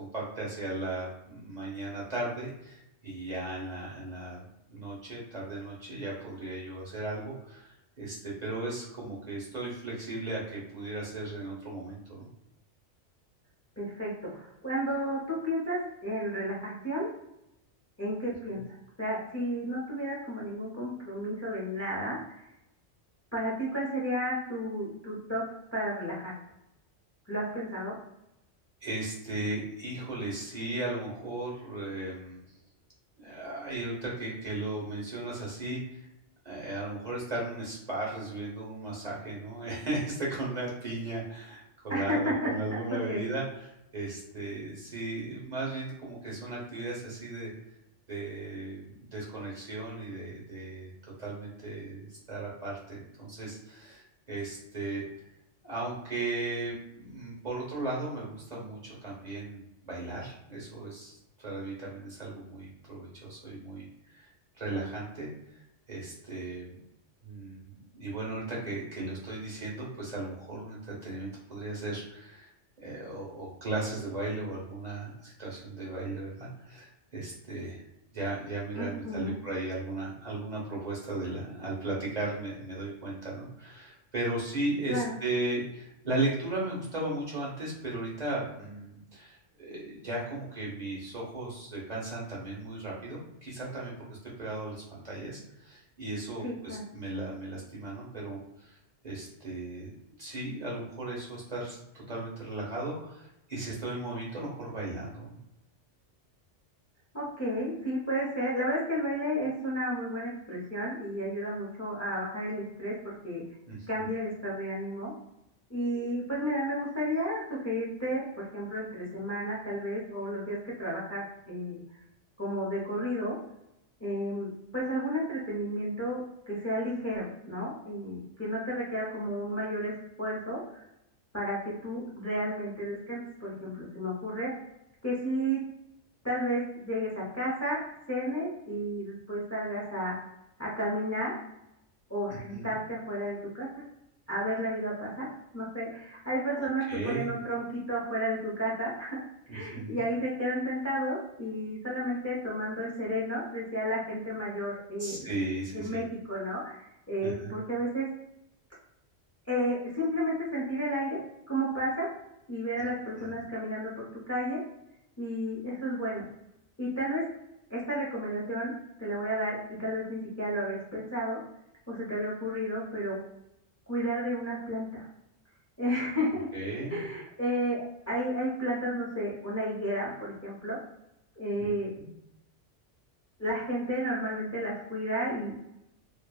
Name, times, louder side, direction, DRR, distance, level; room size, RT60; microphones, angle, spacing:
voice 1, 0.0-12.3 18.5-18.6 28.8-32.4 33.2-36.1 36.4-47.5 48.1-55.0 55.6-63.9 64.1-64.3 64.6-65.3 65.9-66.7 67.2-72.5 72.8-77.8 78.1-98.8 99.0-99.9 100.2-105.4 113.7-114.1 142.3-142.8 146.5-147.3 149.5-150.0 155.0-156.0 157.2-157.5 163.2-163.3 176.5-177.0 181.6-181.7 182.0-182.1, right 2 dB, 40° right, -5 dB, 0.9 m, -36 dB
voice 2, 13.8-17.1 18.0-18.6 19.0-22.2 23.3-25.4 25.7-26.3 27.3-27.9 41.9-43.3 78.7-79.4 84.9-85.1 96.4-96.8 107.1-113.4 113.9-115.1 115.7-121.8 122.4-123.4 124.0-129.9 130.2-130.8 131.3-131.6 131.8-134.5 135.0-135.6 136.2-137.8 138.1-140.1 140.6-141.3 142.1-143.8 144.3-145.3 145.5-149.2 149.5-155.3 155.7-158.1 159.5-161.2 161.5-162.1 162.5-164.6 165.2-166.2 166.8-167.2 167.7-168.7 169.0-171.4 171.9-173.2 173.9-175.1 175.8-176.5 176.9-180.8 181.4-181.9 183.4-185.5, equal, 25° left, -6 dB, 0.4 m, -32 dB
2.6 x 2.5 x 2.3 m, 0.83 s
omnidirectional pair, 1.2 m